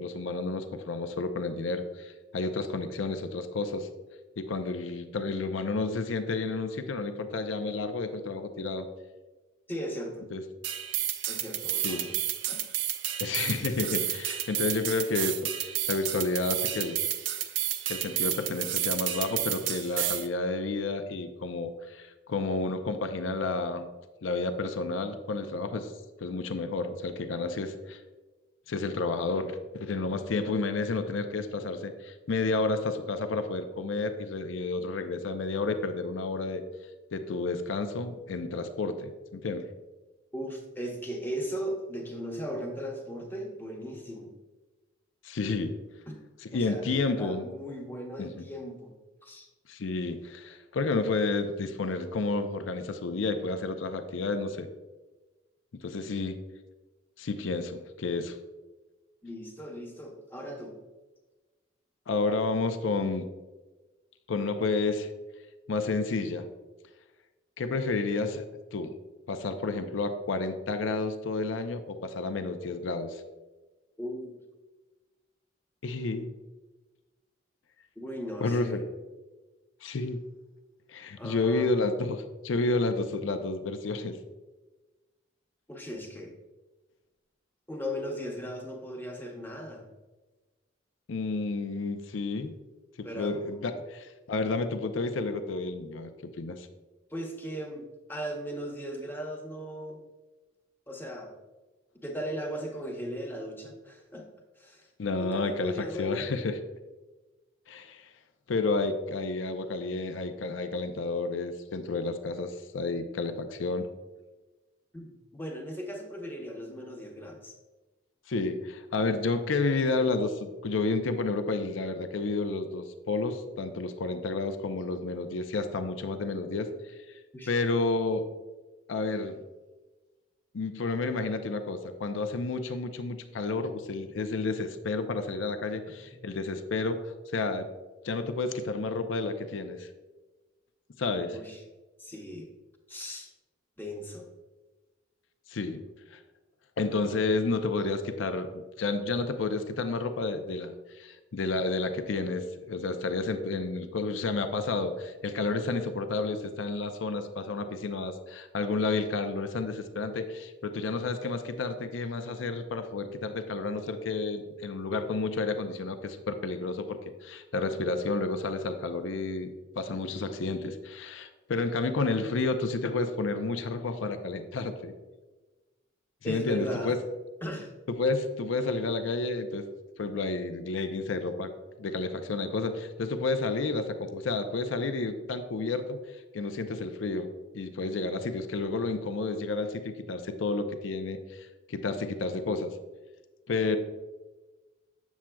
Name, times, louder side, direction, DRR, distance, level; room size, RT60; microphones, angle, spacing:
voice 1, 0.0-3.9 4.4-8.9 10.3-10.4 11.8-12.1 13.2-15.5 15.9-17.0 17.9-23.9 24.2-25.9 26.2-28.0 28.7-36.6 37.1-39.7 45.2-45.8 46.4-47.5 48.2-48.4 49.7-54.7 55.7-56.4 57.2-58.4 62.1-63.3 64.3-65.1 65.7-66.5 67.6-68.5 68.7-68.9 69.3-73.2 75.8-76.3 78.4-78.8 79.8-80.2 80.9-84.2 91.1-92.6 93.0-96.1 96.4-96.7 105.0-106.6 107.7-108.1 108.5-113.9 118.3-126.9 127.5-128.3 128.9-129.4 130.5-137.0 137.3-137.7 138.0-139.9 141.0-141.4 145.5-145.8 146.1-146.2 146.8-174.9 176.2-177.0 177.9-179.7 180.0-181.5 181.8-186.0 186.3-187.3 187.5-192.8 193.5-193.8, left 3 dB, 85° left, 9 dB, 0.5 m, -31 dB
voice 2, 9.7-10.3 11.3-12.2 12.5-12.6 40.3-44.3 46.1-46.2 46.5-48.9 49.2-49.5 59.2-60.7 74.0-74.4 78.0-78.8 81.2-82.0 85.7-86.3 87.7-89.9 93.0-93.7 97.1-100.0 100.9-101.3 102.0-104.2 104.6-104.9 105.2-106.2 114.9-117.5 127.3-127.5 141.3-141.6 142.0-142.5 142.9-143.3 143.8-144.3 176.2-177.0 177.4-177.7, equal, 10° left, 1 dB, 0.8 m, -37 dB
sound 1, 10.6-20.3, right 11 dB, 75° right, 0.5 m, -31 dB
7.4 x 7.2 x 2.2 m, 1.2 s
head